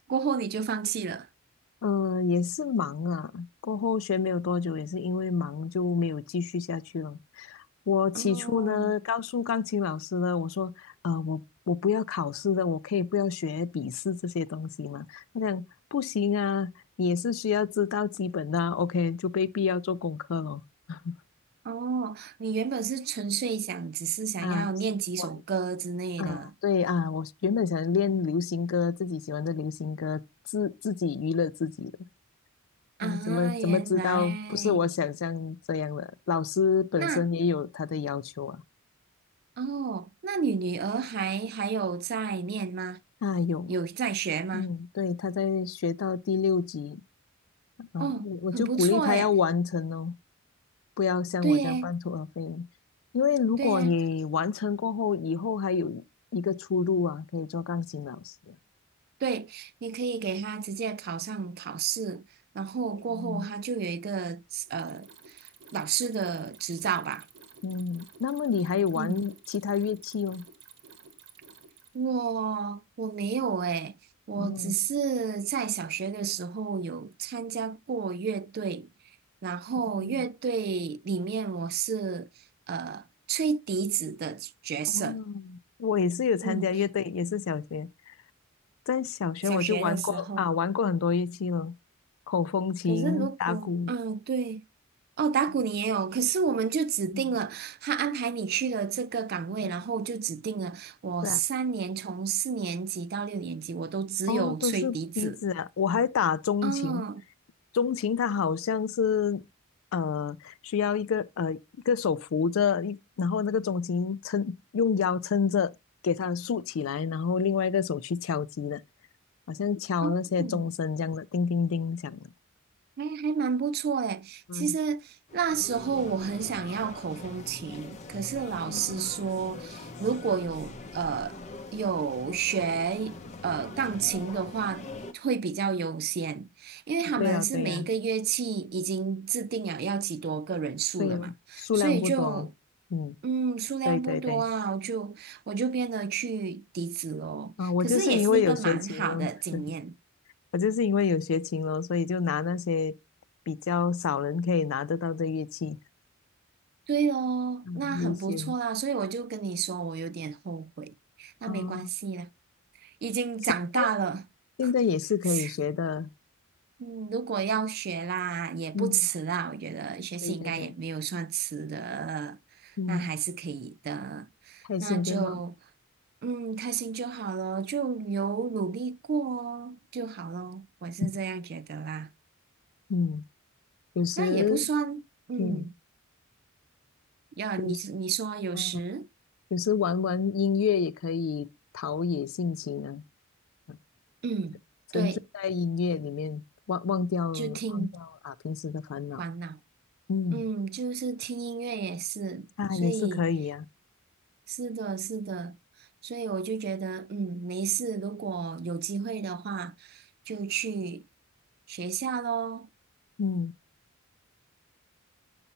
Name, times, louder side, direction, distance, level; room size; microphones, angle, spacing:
voice 1, 0.1-1.3 8.1-8.9 21.6-26.5 33.0-34.8 37.0-37.2 39.6-43.0 43.7-44.7 48.0-48.3 48.5-49.3 51.4-51.9 53.6-53.9 59.2-62.2 62.5-67.3 69.0-69.3 71.9-73.9 74.3-78.9 79.4-82.3 82.7-85.2 86.4-86.7 89.5-90.5 92.9-94.6 95.2-105.4 106.6-107.2 120.0-120.7 123.0-131.4 131.7-133.2 133.4-134.9 135.1-142.5 143.2-149.9 156.9-162.3 162.8-164.2 165.3-165.5 166.8-172.4 172.6-175.5 176.2-182.1 184.2-185.0 185.3-185.7 187.4-189.1 194.2-194.6 194.9-195.2 197.3-198.0 199.2-199.6 200.3-202.5 202.7-203.2 204.5-205.6 206.0-211.0 211.7-212.7, right 6 dB, 50° right, 0.3 m, -31 dB
voice 2, 1.8-11.4 11.7-15.6 15.9-16.7 17.0-20.6 20.9-21.1 24.4-24.7 25.2-25.3 26.2-30.2 30.5-31.9 33.0-38.6 43.2-43.7 44.5-47.0 47.8-50.1 51.0-52.7 53.1-56.0 56.3-58.6 63.1-63.5 67.6-70.4 74.4-74.7 80.0-80.2 84.9-88.1 88.9-91.7 92.3-93.9 97.1-97.2 99.6-99.7 101.2-101.4 104.3-107.0 107.7-109.4 109.9-111.6 111.9-115.7 116.0-118.8 119.5-122.3 124.5-124.7 128.6-129.1 137.2-137.9 141.0-141.3 141.6-142.5 142.9-143.2 143.9-144.4 147.6-149.6 150.5-152.9 153.5-155.8 157.7-158.5 161.5-161.9 163.7-163.9 164.6-166.1 168.7-169.0 170.2-170.7 172.8-173.1 174.6-175.4 182.9-183.2 184.0-184.6 185.4-185.7 187.6-187.8 188.5-188.7 189.5-191.5 191.7-193.0 193.7-193.8 194.9-196.4 196.7-199.2 200.1-200.5 202.6-203.7 213.2-213.5, left 6 dB, 75° left, 0.4 m, -28 dB
Mechanisms, 64.6-72.1, right 6 dB, 65° right, 1.0 m, -53 dB
sound 1, 125.3-135.1, left 3 dB, 35° left, 0.6 m, -43 dB
7.0 x 5.3 x 2.8 m
head